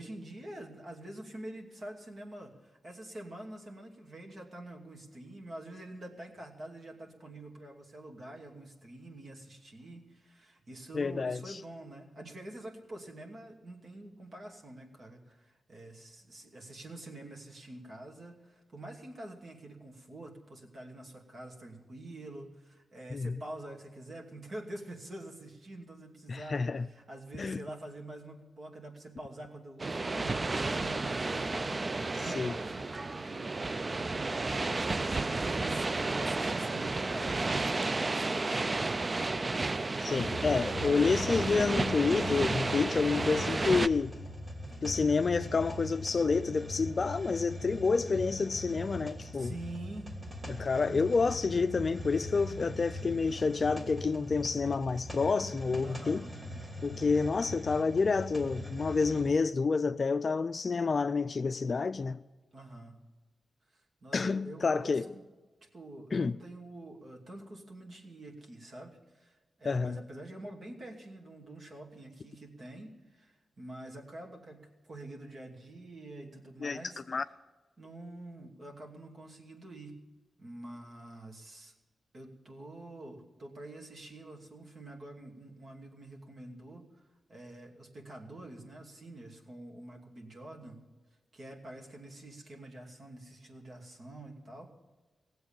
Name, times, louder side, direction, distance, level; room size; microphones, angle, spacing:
voice 1, 0.0-34.9 35.5-39.2 49.3-50.1 50.6-51.1 55.8-56.3 62.5-63.0 63.7-65.2 65.6-77.0 77.8-80.0 80.4-81.7 82.1-87.0 87.3-90.8 91.3-94.7, right 1 dB, 50° right, 2.7 m, -47 dB
voice 2, 10.9-11.6 23.1-23.4 26.3-26.9 27.4-27.6 32.2-32.5 40.0-44.2 44.8-49.5 50.5-56.3 56.8-62.2 64.1-65.1 66.1-66.4 69.7-70.0 76.6-76.8 77.1-77.2, left 4 dB, 45° left, 0.4 m, -29 dB
sound 1, 29.8-43.9, right 3 dB, 35° right, 0.4 m, -32 dB
Hiss, 40.1-59.4, equal, 15° right, 2.7 m, -41 dB
17.0 x 7.9 x 8.8 m
cardioid pair, 85°, 0 cm